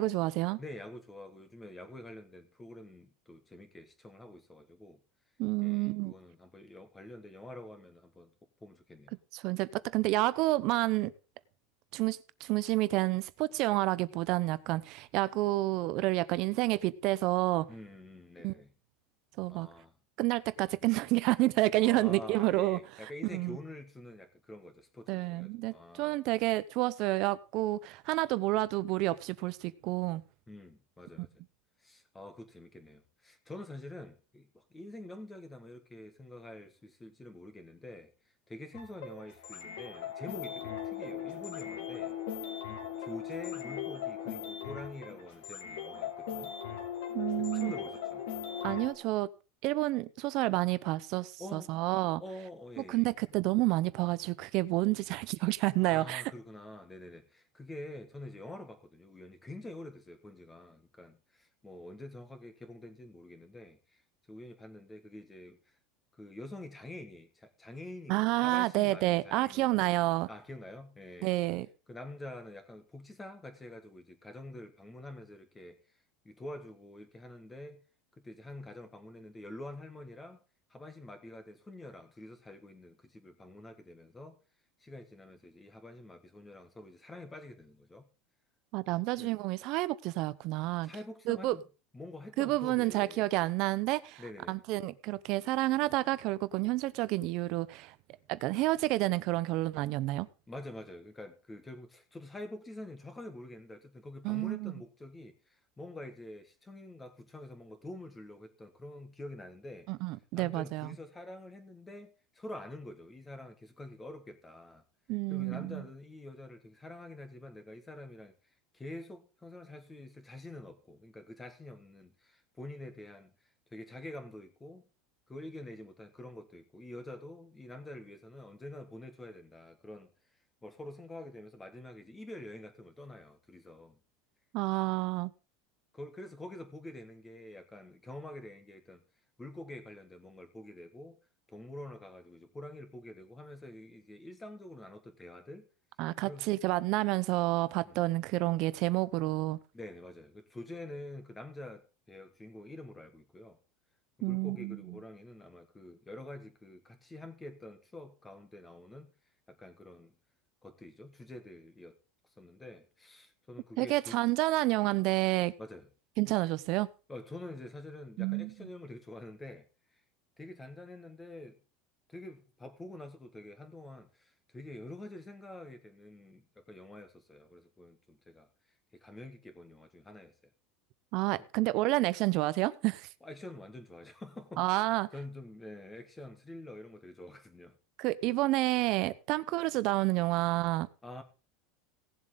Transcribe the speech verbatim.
야구 좋아하세요? 네, 야구 좋아하고 요즘에 야구에 관련된 프로그램도 재밌게 시청을 하고 있어가지고 예, 음, 그거는 한번 여- 관련된 영화라고 하면 한번 꼭 보면 좋겠네요. 그쵸. 이제, 맞다. 근데 야구만 중, 중심이 된 스포츠 영화라기보다는 약간 야구를 약간 인생에 빗대서, 음, 음, 음, 네네. 그래서 막 아, 끝날 때까지 끝난 게 아니다. 약간 이런 아, 느낌으로. 예, 약간 인생 음, 교훈을 주는 약간 그런 거죠. 스포츠를 네. 통해서. 근데 아, 저는 되게 좋았어요. 야구 하나도 몰라도 무리 없이 볼 수 있고. 음, 맞아요, 음, 맞아요. 아, 그것도 재밌겠네요. 저는 사실은 막 인생 명작이다 뭐 이렇게 생각할 수 있을지는 모르겠는데 되게 생소한 영화일 수도 있는데 제목이 되게 특이해요. 일본 영화인데 조제, 물고기 그리고 호랑이라고 하는 제목의 영화가 있거든요. 처음 음, 들어보셨죠? 아니요, 저 일본 소설 많이 어, 어, 봤었어서. 어, 예, 뭐 근데 예. 그때 너무 많이 봐가지고 그게 뭔지 잘 기억이 안 나요. 아, 그렇구나. 네네네. 그게 저는 이제 영화로 봤거든요. 우연히 굉장히 오래됐어요. 본 지가. 그러니까 뭐 언제 정확하게 개봉된지는 모르겠는데 저 우연히 봤는데 그게 이제 그 여성이 장애인이 자- 장애인이거든요. 아, 하다시 말하면 네네. 아, 장애인이고 기억나요. 아 기억나요? 예. 네. 그 남자는 약간 복지사 같이 해가지고 이제 가정들 방문하면서 이렇게 도와주고 이렇게 하는데 그때 이제 한 가정을 방문했는데 연로한 할머니랑 하반신 마비가 된 손녀랑 둘이서 살고 있는 그 집을 방문하게 되면서 시간이 지나면서 이제 이 하반신 마비 소녀랑 서로 이제 사랑에 빠지게 되는 거죠. 아, 남자 네. 주인공이 사회복지사였구나. 사회복지사 그, 맞 부, 뭔가 그 했던 부분은 잘 그런데 기억이 안 나는데, 네네네. 아무튼 그렇게 사랑을 하다가 결국은 현실적인 이유로 약간 헤어지게 되는 그런 결론 아니었나요? 맞아, 맞아요. 그러니까 그 결국 저도 사회복지사님 정확하게 모르겠는데 어쨌든 거기 방문했던 음, 목적이 뭔가 이제 시청인가 구청에서 뭔가 도움을 주려고 했던 그런 기억이 나는데 음, 음. 네, 아무튼 맞아요. 둘이서 사랑을 했는데 서로 아는 거죠. 이 사랑을 계속하기가 어렵겠다. 그리고 이제 음, 남자는 이 여자를 되게 사랑하긴 하지만 내가 이 사람이랑 계속 평생을 살 수 있을 자신은 없고 그러니까 그 자신이 없는 본인에 대한 되게 자괴감도 있고 그걸 이겨내지 못한 그런 것도 있고 이 여자도 이 남자를 위해서는 언젠가 보내줘야 된다. 그런 걸 서로 생각하게 되면서 마지막에 이제 이별 여행 같은 걸 떠나요, 둘이서. 아, 거- 그래서 거기서 보게 되는 게 약간 경험하게 되는 게 일단 물고기에 관련된 뭔가를 보게 되고 동물원을 가가지고 이제 호랑이를 보게 되고 하면서 이- 이제 일상적으로 나눴던 대화들 아, 그런 같이 이렇게 만나면서 음, 봤던 그런 게 제목으로, 네네 맞아요. 그 조제는 그 남자 배우 주인공 이름으로 알고 있고요. 물고기 그리고 음, 호랑이는 아마 그 여러 가지 그 같이 함께했던 추억 가운데 나오는 약간 그런 것들이죠. 주제들이었었는데 저는 그게 되게 조 잔잔한 영화인데 맞아요. 괜찮으셨어요? 어, 저는 이제 사실은 약간 액션 음. 이런 걸 되게 좋아하는데 되게 잔잔했는데 되게 봐- 보고 나서도 되게 한동안 되게 여러 가지를 생각하게 되는 약간 영화였었어요. 그래서 그건 좀 제가 되게 감명 깊게 본 영화 중에 하나였어요. 아, 근데 원래는 액션 좋아하세요? 어, 액션 완전 좋아하죠. 아, 전 좀, 네, 액션, 스릴러 이런 거 되게 좋아하거든요. 그 이번에 탐 크루즈 나오는 영화 아,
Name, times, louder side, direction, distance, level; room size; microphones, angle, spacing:
voice 1, 0.0-0.6 5.4-6.1 9.3-11.1 11.9-17.7 18.4-18.5 19.4-19.7 20.2-22.8 23.3-23.6 25.1-30.2 47.1-47.7 48.6-49.3 49.6-52.2 52.9-56.2 68.1-70.3 71.2-71.7 88.7-90.9 91.3-91.6 92.4-94.2 94.5-97.9 98.3-100.3 104.2-104.7 109.9-110.9 115.1-115.8 134.5-135.3 146.0-149.6 154.2-154.8 163.8-165.5 166.2-166.9 168.2-168.5 181.1-183.1 184.6-185.1 188.0-190.9, right 19 dB, 50° right, 0.6 m, -29 dB
voice 2, 0.6-5.0 5.6-8.3 8.6-9.2 17.7-18.7 19.5-19.9 21.8-26.2 30.5-31.4 31.8-38.1 38.5-42.2 43.0-46.5 47.4-48.2 51.4-51.8 52.2-53.1 55.8-64.0 64.3-65.7 66.1-69.9 70.3-71.3 71.9-75.8 76.2-77.8 78.2-80.4 80.7-84.4 84.8-88.1 89.2-89.4 90.8-91.7 91.9-93.3 94.2-94.6 100.5-109.9 110.4-114.8 115.3-118.3 118.7-123.3 123.7-124.8 125.3-130.1 130.6-134.0 135.9-139.0 139.4-141.2 141.5-145.7 146.2-146.5 147.8-148.1 149.7-153.6 154.2-159.1 159.5-160.1 160.6-162.0 162.4-164.2 165.6-165.9 167.1-170.0 170.4-171.6 172.1-178.5 178.9-180.3 183.2-187.8 191.0-191.2, left 1 dB, 10° left, 1.6 m, -47 dB
sound 1, 38.7-48.9, left 9 dB, 80° left, 3.4 m, -39 dB
17.5 x 7.4 x 3.8 m
supercardioid pair, 150°, 0 cm